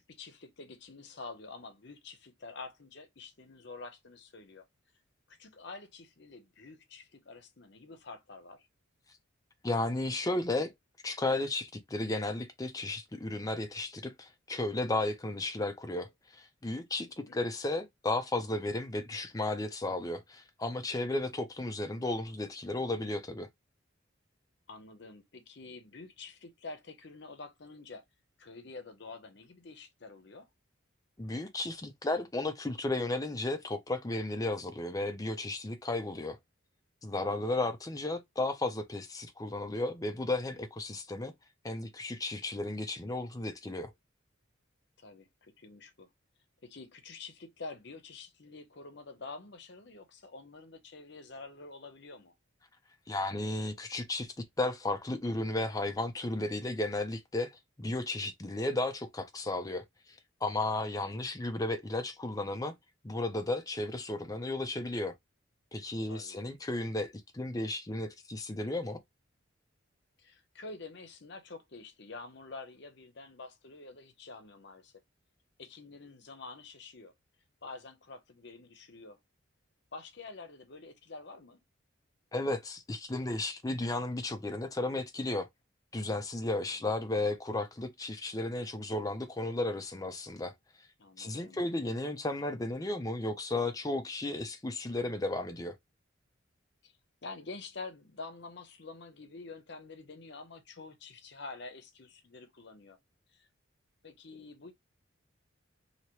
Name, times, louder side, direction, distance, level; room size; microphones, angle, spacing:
voice 1, 0.0-4.6 5.3-8.7 17.1-17.4 24.7-28.0 28.4-30.5 45.0-46.1 46.6-52.3 60.9-61.1 66.0-66.4 70.2-74.9 75.6-77.1 77.6-79.2 79.9-81.6 86.5-86.9 91.0-91.6 96.8-96.9 97.2-103.0 103.3-103.5 104.0-104.7, left 3 dB, 60° left, 0.8 m, -48 dB
voice 2, 9.6-10.7 11.0-23.5 31.2-36.4 37.0-41.3 41.6-43.9 53.1-59.8 60.4-62.7 63.0-65.1 65.7-69.0 82.3-85.5 85.9-90.5 91.2-95.8, left 2 dB, 20° left, 0.5 m, -34 dB
3.0 x 2.8 x 3.0 m
head